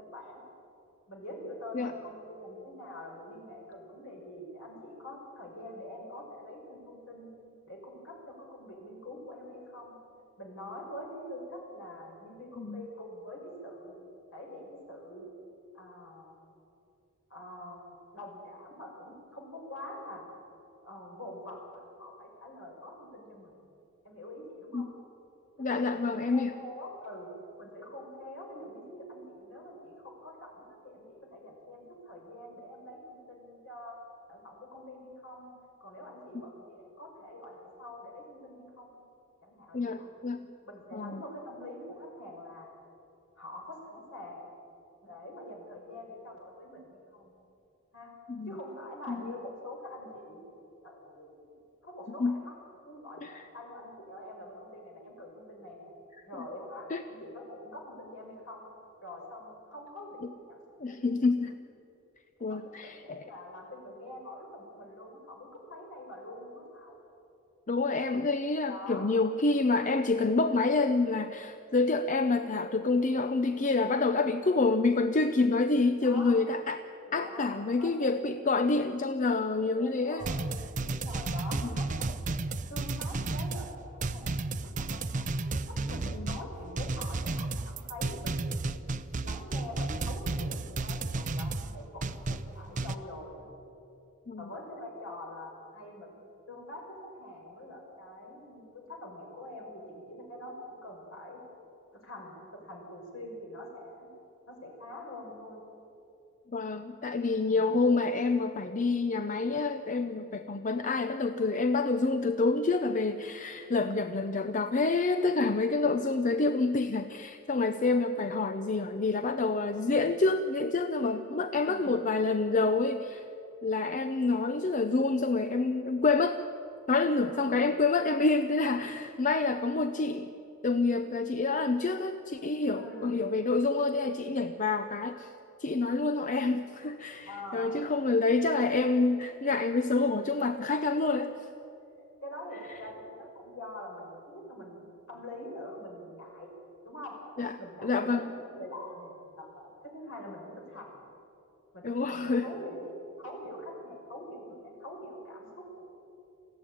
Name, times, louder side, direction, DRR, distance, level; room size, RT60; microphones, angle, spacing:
voice 1, 0.1-0.4 1.1-7.3 7.7-10.0 10.4-13.9 14.3-15.2 15.7-16.4 17.3-20.2 20.8-23.6 24.0-24.9 25.6-27.3 27.6-34.0 34.3-35.5 35.8-39.0 39.4-40.1 40.6-42.7 43.4-44.4 45.0-47.3 47.9-48.1 48.5-50.5 50.8-51.5 51.8-52.6 52.8-53.3 53.5-55.9 56.2-58.7 59.0-60.6 60.9-61.1 62.4-66.9 68.7-69.2 76.0-76.4 77.0-78.1 79.7-80.5 80.8-82.3 82.7-88.6 89.2-93.5 94.4-96.1 96.5-101.4 102.0-104.1 104.5-105.6 107.4-107.8 121.6-122.0 127.2-127.6 132.7-133.2 137.3-137.8 142.2-146.5 146.8-147.2 147.6-150.9 151.7-152.9 153.2-155.9, left 1 dB, 65° left, 0 dB, 5.8 m, -45 dB
voice 2, 25.6-26.5 39.7-40.5 40.9-41.2 48.3-48.5 49.1-49.2 52.2-52.4 53.2-53.4 56.3-56.4 56.9-57.0 60.8-61.6 62.4-63.2 67.7-76.8 77.1-80.2 86.1-86.4 94.3-94.5 106.5-123.2 123.6-126.4 126.9-130.3 130.6-135.3 135.6-141.3 147.4-147.5 147.8-148.2 151.8-152.5, left 3 dB, 35° left, 9 dB, 0.6 m, -28 dB
sound 1, 80.2-93.0, right 3 dB, 35° right, 0.7 m, -33 dB
21.5 x 15.5 x 10.0 m, 2.9 s
head